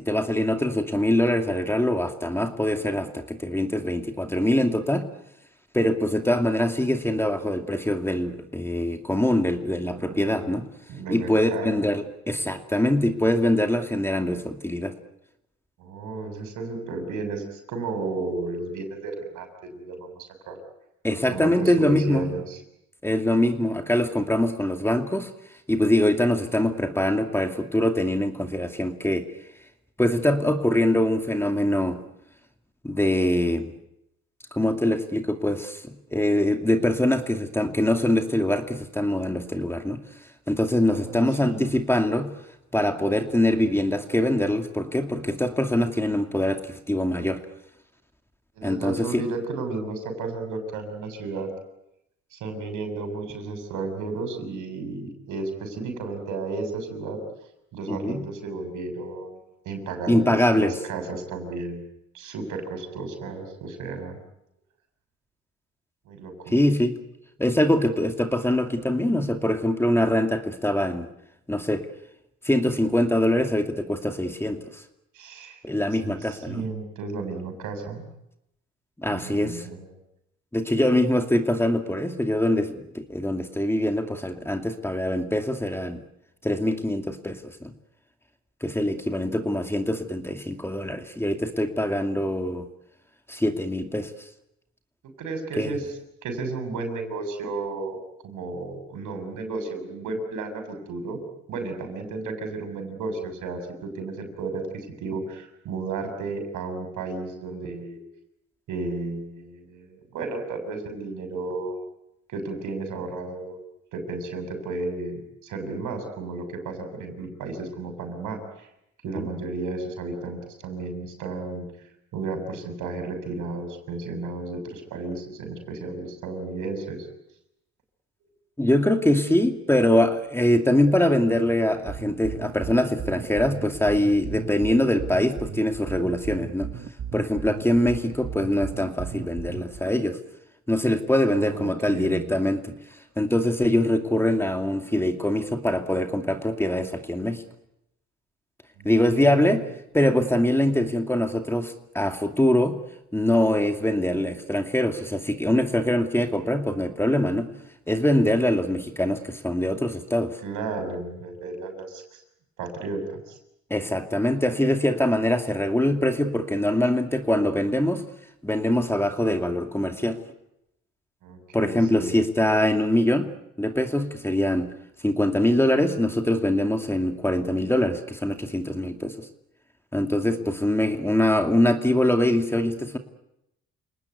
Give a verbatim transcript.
te va a salir en otros ocho mil dólares arreglarlo, o hasta más, puede ser hasta que te vientes veinticuatro mil en total, pero pues de todas maneras sigue siendo abajo del precio del eh, común, del- de la propiedad, ¿no? Y Vender puedes la... vender, exactamente, y puedes venderla generando esa utilidad. Oh, eso está súper bien. Eso es como los bienes de remate, le llamamos acá, como a Exactamente, es tus lo mismo. sueños. Es lo mismo. Acá los compramos con los bancos y pues digo, ahorita nos estamos preparando para el futuro teniendo en consideración que pues está ocurriendo un fenómeno de, ¿cómo te lo explico? Pues eh, de personas que se están, que no son de este lugar, que se están mudando a este lugar, ¿no? Entonces nos Oh, estamos sí. anticipando para poder tener viviendas que venderles. ¿Por qué? Porque estas personas tienen un poder adquisitivo mayor. Tienes Entonces razón, sí, mira que lo mismo está pasando acá en la ciudad. Están viniendo muchos extranjeros y específicamente a esa ciudad los ujú, arriendos se volvieron impagables, las impagables. casas también súper costosas, o sea, muy loco. Sí, sí. Es algo que t- está pasando aquí también. O sea, por ejemplo, una renta que estaba en, no sé, ciento cincuenta dólares, ahorita te cuesta seiscientos. En la misma casa, ¿no? seiscientos la misma casa, Así es. increíble. De hecho, yo mismo estoy pasando por eso. Yo donde, donde estoy viviendo, pues al- antes pagaba en pesos, eran tres mil quinientos pesos, ¿no? Que es el equivalente como a ciento setenta y cinco dólares. Y ahorita estoy pagando siete mil pesos. ¿Tú crees que ese Que es, que ese es un buen negocio, como, no, un negocio, un buen plan a futuro? Bueno, y también tendría que ser un buen negocio, o sea, si tú tienes el poder adquisitivo, mudarte a un país donde, eh, bueno, tal vez el dinero que tú tienes ahorrado de pensión te puede servir más, como lo que pasa, por ejemplo, en países como Panamá, que la mayoría de sus habitantes también están un gran porcentaje retirados, pensionados de otros países, en especial de estadounidenses. Yo creo que sí, pero ah, eh, también para venderle a, a gente, a personas extranjeras, pues hay, dependiendo del país, pues tiene sus regulaciones, ¿no? Por ejemplo, aquí en México, pues no es tan fácil venderlas a ellos. No se les puede vender como tal directamente. Entonces ellos recurren a un fideicomiso para poder comprar propiedades aquí en México. Digo, es viable, pero pues también la intención con nosotros a futuro no es venderle a extranjeros. O sea, si un extranjero nos quiere comprar, pues no hay problema, ¿no? Es venderle a los mexicanos que son de otros estados. Claro, venderle a los patriotas. Exactamente, así de cierta manera se regula el precio porque normalmente cuando vendemos, vendemos abajo del valor comercial. Ok, Por ejemplo, si sí. está en un millón de pesos, que serían cincuenta mil dólares, nosotros vendemos en cuarenta mil dólares, que son ochocientos mil pesos. Entonces, pues un, me- una- un nativo lo ve y dice, oye, este es un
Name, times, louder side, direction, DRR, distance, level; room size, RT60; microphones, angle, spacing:
voice 1, 0.0-5.1 5.7-10.7 11.1-14.9 21.0-22.3 23.0-25.3 25.7-29.3 30.0-32.0 32.8-33.7 34.5-40.0 40.5-42.3 42.7-47.4 48.6-49.2 57.9-58.2 60.1-60.7 66.5-67.0 67.4-71.1 71.5-71.9 72.4-74.8 75.6-76.6 79.0-79.7 80.5-86.0 86.4-87.7 88.6-92.7 93.3-94.1 95.6-95.7 119.1-119.3 128.6-136.7 137.1-140.2 140.7-142.7 143.2-147.4 148.8-149.7 149.9-152.8 153.1-157.5 157.9-160.4 163.7-168.0 168.4-170.2 171.5-173.3 173.6-174.7 175.0-179.3 179.9-183.0, left 1 dB, 10° left, 6 dB, 2.4 m, -23 dB
voice 2, 10.0-10.4 10.9-11.8 15.8-20.6 21.3-22.6 40.9-41.7 48.5-51.5 52.3-57.2 57.7-59.4 59.6-61.9 62.1-64.2 66.1-66.6 75.1-75.6 75.9-78.1 79.1-79.9 95.0-95.9 96.2-98.0 98.2-101.2 101.5-104.6 105.0-108.0 108.7-111.8 112.3-113.6 113.9-118.7 119.0-121.6 122.1-127.1 137.3-137.5 141.3-142.3 148.8-149.3 160.4-162.2 162.6-163.4 171.2-172.2 180.2-180.5, right 3 dB, 85° right, 6 dB, 6.9 m, -33 dB
sound 1, 131.9-139.9, right 8 dB, 55° right, 2.0 m, -35 dB
29.0 x 19.0 x 9.6 m, 0.83 s
cardioid pair, 90°, 30 cm